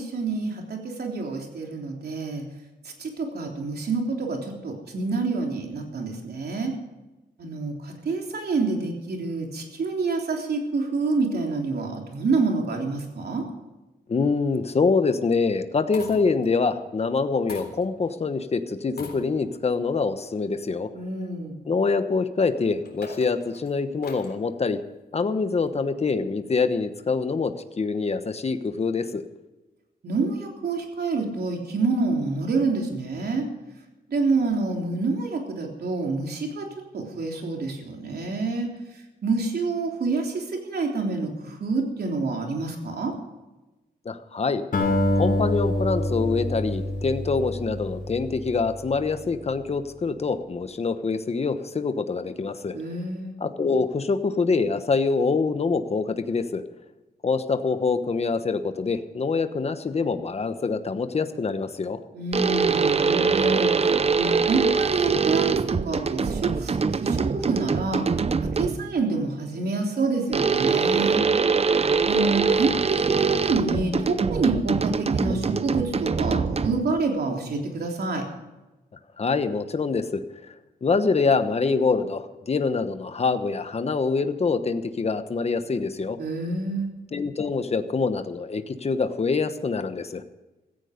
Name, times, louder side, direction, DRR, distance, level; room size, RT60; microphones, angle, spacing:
voice 1, 0.0-2.4 3.0-6.7 7.4-13.4 20.9-21.6 30.0-33.5 34.1-36.7 36.9-38.7 39.2-43.1 52.7-53.4 62.1-63.8 64.2-68.0 68.6-71.2 72.1-78.2 86.2-86.9, right 3 dB, 70° right, 1 dB, 3.5 m, -27 dB
voice 2, 14.1-20.9 21.7-24.8 25.1-29.2 44.0-44.6 45.2-52.8 53.4-56.6 57.2-62.0 79.2-80.2 80.8-86.2 87.1-90.2, left 4 dB, 40° left, 9 dB, 1.1 m, -25 dB
sound 1, 14.2-14.6 15.6-16.5 17.5-18.2 18.9-19.7 20.4-20.5 22.6-24.4 25.6-26.1, left 4 dB, 75° left, 3.7 m, -42 dB
Acoustic guitar, 44.7-49.2, left 1 dB, 55° left, 6.5 m, -26 dB
sound 2, 62.3-68.9 70.3-77.0, right 5 dB, 40° right, 0.7 m, -23 dB
16.5 x 14.5 x 5.2 m, 1.1 s
wide cardioid pair, 155°, 17 cm